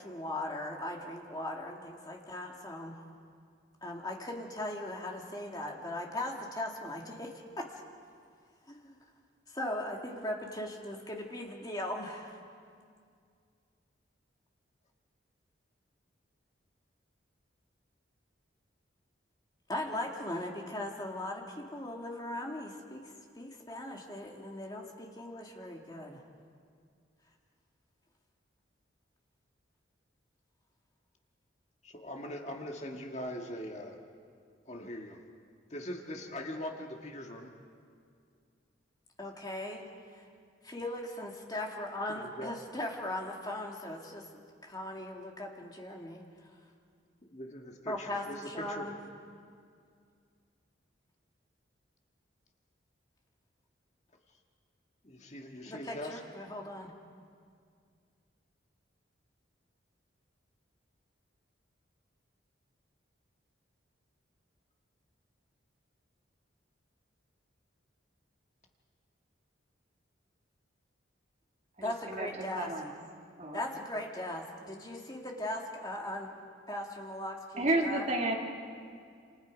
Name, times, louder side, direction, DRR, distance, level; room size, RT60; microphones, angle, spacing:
voice 1, 0.0-3.0 3.8-7.7 8.7-9.0 9.5-12.4 19.7-26.2 39.2-39.9 40.1-40.2 40.6-46.2 47.9-48.9 55.7-56.9 71.8-72.7 73.5-76.4 76.7-78.1, left 1 dB, 20° left, 0 dB, 2.2 m, -39 dB
voice 2, 31.8-34.0 34.6-35.2 35.7-37.5 42.1-42.5 47.2-48.9 55.0-56.2, left 1 dB, 35° left, 1 dB, 1.7 m, -41 dB
voice 3, 71.8-72.3 72.5-72.9 73.4-73.6 77.6-78.3, right 2 dB, 35° right, -1 dB, 2.8 m, -31 dB
28.5 x 27.5 x 5.1 m, 2.2 s
head